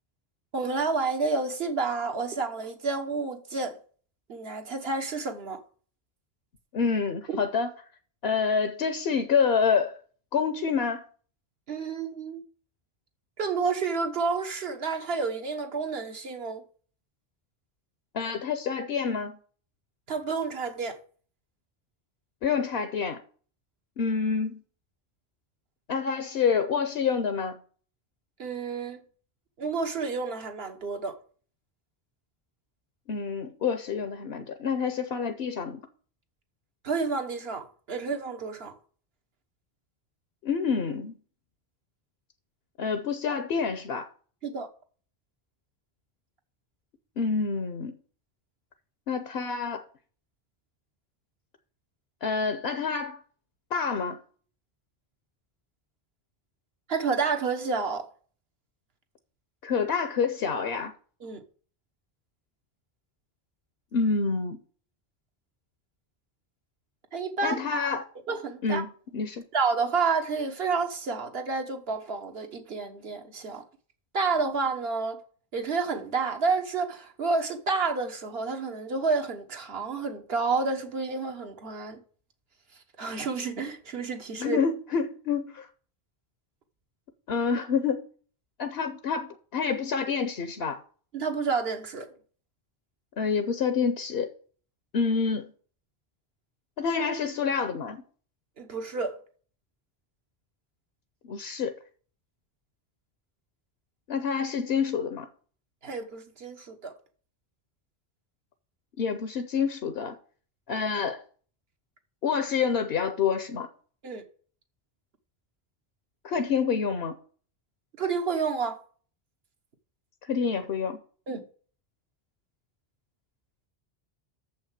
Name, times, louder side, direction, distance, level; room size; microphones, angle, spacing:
voice 1, 0.5-3.8 4.3-5.6 7.3-7.4 11.7-12.4 13.4-16.6 20.1-21.0 28.4-29.0 29.6-31.2 36.8-38.7 44.4-44.7 56.9-58.1 61.2-61.4 67.1-67.6 68.3-68.8 69.5-73.6 74.1-75.2 75.5-82.0 83.0-84.6 91.1-92.1 98.6-99.2 105.8-106.9 114.0-114.2 118.0-118.8 121.3-121.4, right 4 dB, 75° right, 1.5 m, -30 dB
voice 2, 6.7-7.7 8.2-10.0 10.3-11.0 18.1-19.4 22.4-23.2 24.0-24.6 25.9-27.6 33.1-35.8 40.4-41.1 42.8-44.1 47.2-48.0 49.1-49.8 52.2-53.2 53.7-54.2 59.6-60.9 63.9-64.6 67.4-68.0 68.6-69.4 84.4-85.7 87.3-88.0 88.6-90.8 93.2-94.3 94.9-95.5 96.8-98.0 101.2-101.7 104.1-105.3 109.0-110.2 110.7-111.2 112.2-113.7 116.2-117.2 120.2-121.0, left 5 dB, 75° left, 1.0 m, -27 dB
7.2 x 5.7 x 7.3 m
omnidirectional pair, 1.0 m